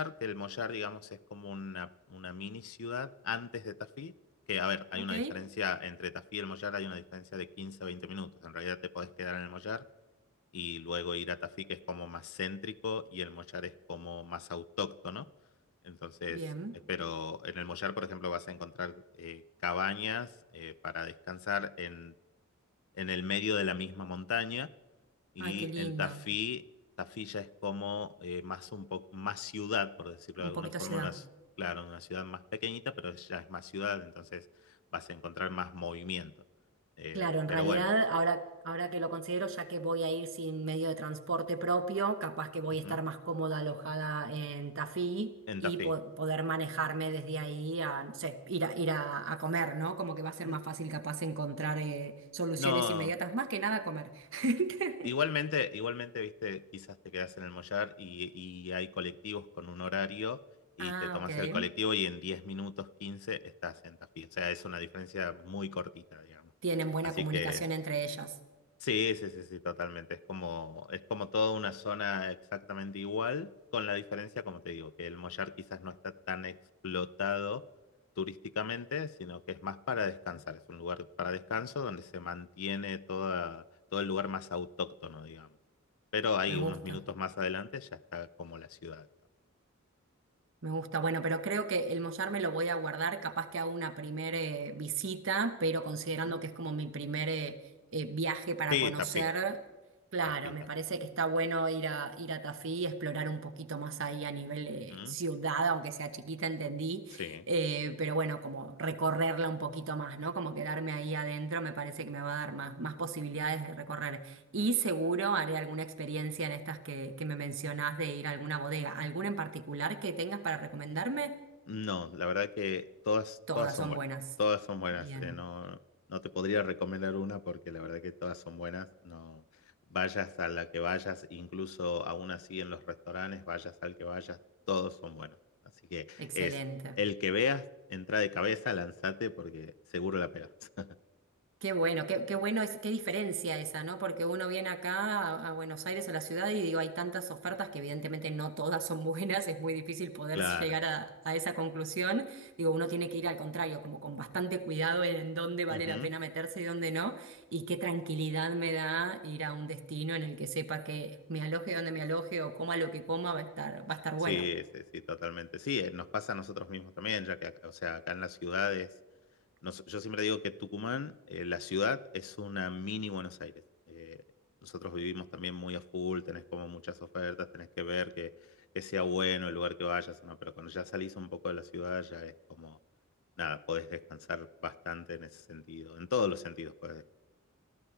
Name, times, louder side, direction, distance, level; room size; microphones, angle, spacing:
voice 1, 0.0-4.1 4.5-9.8 10.5-15.3 15.8-16.4 16.9-22.1 23.0-24.7 25.4-26.6 27.0-31.2 31.6-34.4 34.9-36.3 37.0-37.8 42.8-43.0 45.5-45.9 50.5-50.6 52.6-53.1 55.0-60.4 60.8-66.5 67.2-67.6 68.8-76.6 76.8-77.6 78.2-83.6 83.9-85.5 86.1-89.1 96.3-96.4 98.7-99.3 100.4-100.5 104.9-105.2 107.2-107.4 121.7-124.0 124.4-125.8 126.1-129.4 129.9-134.4 134.7-135.3 135.9-136.6 137.0-140.5 140.8-140.9 150.3-150.8 155.7-156.1 164.3-168.9 169.6-173.5 173.9-174.2 174.6-178.3 178.7-182.8 183.4-187.1, left 6 dB, 85° left, 0.6 m, -36 dB
voice 2, 16.3-16.7 25.4-26.2 30.4-31.1 37.1-45.3 45.6-55.1 60.8-61.7 66.6-68.3 86.5-87.0 90.6-97.6 97.9-99.6 100.1-121.3 123.5-124.2 125.0-125.3 136.2-136.9 141.6-164.4, right 3 dB, 65° right, 1.1 m, -34 dB
24.0 x 14.5 x 3.4 m
head